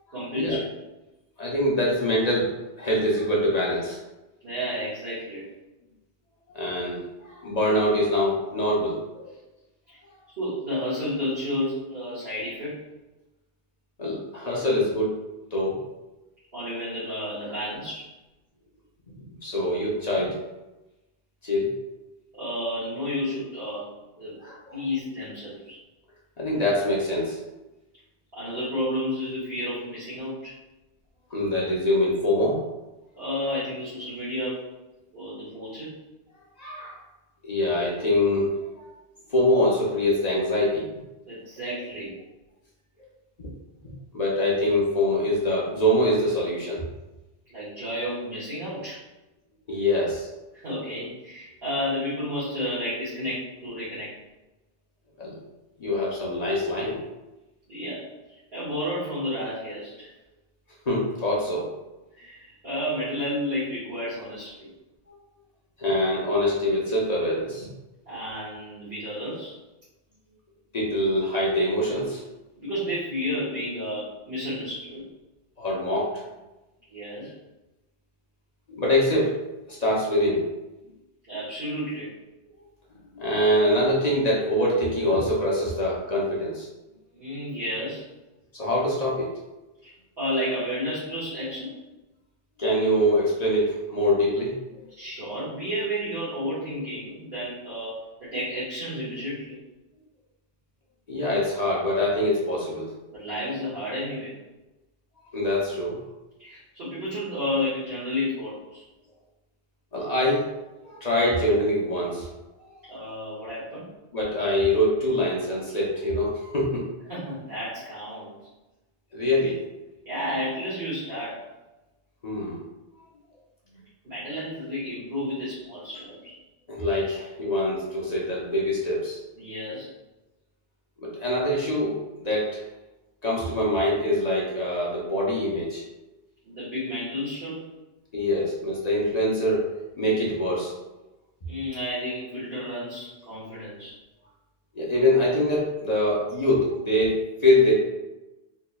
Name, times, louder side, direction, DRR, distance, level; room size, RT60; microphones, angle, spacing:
voice 1, 0.1-0.7 4.4-5.4 9.9-10.0 10.4-12.8 16.5-18.0 22.3-23.9 24.2-24.4 24.7-25.8 28.3-30.5 33.2-34.6 35.1-35.9 41.3-42.1 47.5-49.0 50.5-54.2 57.7-58.1 58.5-60.1 62.2-64.7 68.1-69.6 72.5-75.0 76.9-77.3 81.3-82.1 87.1-88.1 89.8-91.7 95.0-99.6 103.1-104.3 106.4-108.8 112.9-113.8 117.1-118.4 120.1-121.5 124.0-126.3 129.4-129.9 136.5-137.7 141.4-144.0, left 1 dB, 55° right, -13 dB, 1.9 m, -31 dB
voice 2, 1.4-2.5 2.8-4.0 6.5-9.3 14.0-15.2 15.5-15.8 19.4-20.4 21.4-21.7 24.4-24.8 26.4-27.4 31.3-32.6 36.6-37.0 37.4-38.9 39.3-40.9 43.4-43.5 44.1-46.8 49.7-50.3 55.2-55.4 55.8-57.0 60.9-61.7 65.8-67.7 70.7-72.2 75.6-76.2 78.7-79.4 79.7-80.5 83.1-86.7 88.5-89.3 92.6-94.6 101.1-102.9 105.3-106.0 109.9-110.5 110.8-112.3 114.1-116.8 119.1-119.6 122.2-122.6 126.7-129.2 131.0-132.6 133.2-135.8 138.1-140.7 144.8-147.7, left 1 dB, 40° left, -4 dB, 0.8 m, -24 dB
4.3 x 2.9 x 2.2 m, 1.0 s
omnidirectional pair, 1.2 m